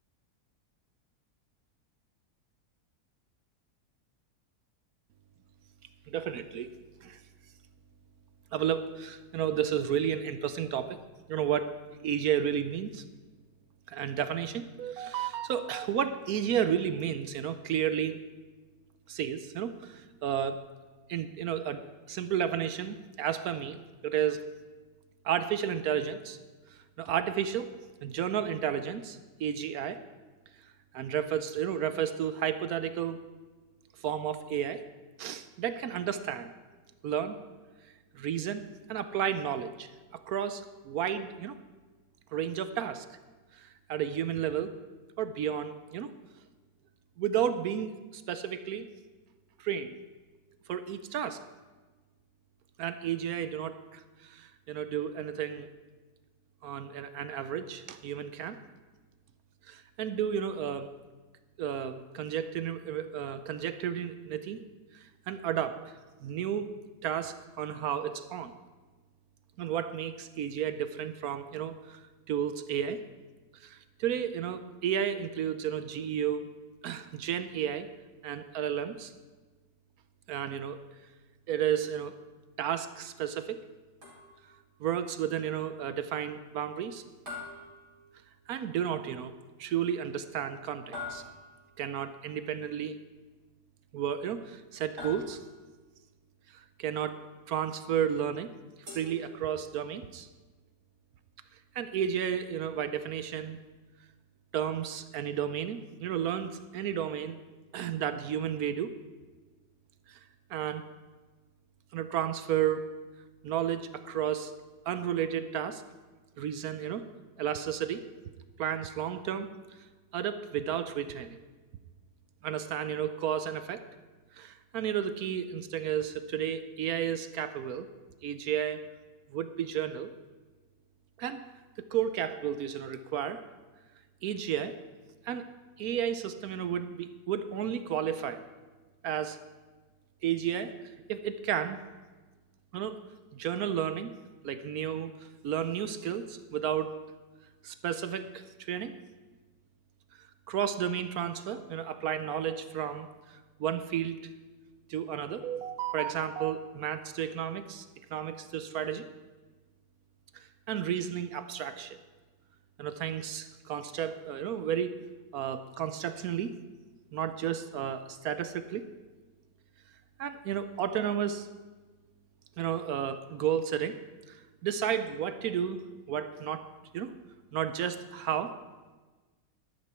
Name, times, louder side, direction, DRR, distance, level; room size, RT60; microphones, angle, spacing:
voice 1, 6.1-6.7 7.0-7.2 8.5-11.0 11.3-11.7 12.0-13.0 13.9-18.2 19.1-20.6 21.1-23.8 24.0-24.4 25.2-26.4 27.0-27.8 28.0-30.0 30.9-33.2 34.0-34.8 35.2-36.5 37.0-37.4 38.1-38.6 38.9-39.9 40.3-41.6 42.3-43.0 43.9-44.8 45.2-46.1 47.2-48.9 49.6-50.0 50.7-51.4 52.8-54.0 54.3-55.7 56.6-58.6 59.7-60.9 61.6-64.6 65.3-65.8 66.2-66.7 67.0-68.5 69.6-72.0 72.3-73.0 73.6-76.5 76.8-77.9 78.2-79.1 80.3-80.8 81.5-82.1 82.6-83.6 84.8-87.0 88.5-89.3 89.6-91.2 91.8-93.0 93.9-95.4 96.8-97.2 97.5-98.5 98.9-100.3 101.8-103.6 104.5-107.4 107.7-108.9 110.5-110.8 111.9-112.9 113.4-114.5 114.9-115.8 116.4-117.0 117.4-118.0 118.6-119.5 120.1-121.4 122.4-123.8 124.4-127.9 128.2-128.8 129.3-130.1 131.2-131.4 131.8-133.4 134.2-134.7 135.3-135.5 135.8-138.4 139.0-139.4 140.2-140.7 141.1-141.8 142.7-143.0 143.3-144.1 144.4-145.1 145.4-147.0 147.6-148.3 148.6-148.9 150.5-153.1 153.6-154.2 154.9-157.8 158.1-159.1 160.3-162.0 162.8-165.0 165.3-166.5 167.1-168.8 170.2-171.5 172.6-174.0 174.3-174.4 174.6-175.8 176.1-177.1 177.5-178.5, right 9 dB, 75° right, 11 dB, 1.1 m, -32 dB
sound 1, 84.0-84.6 87.3-88.5 90.9-91.8 95.0-95.8 98.9-99.9, left 3 dB, 60° right, 5.1 m, -44 dB
12.0 x 12.0 x 4.4 m, 1.3 s
omnidirectional pair, 1.6 m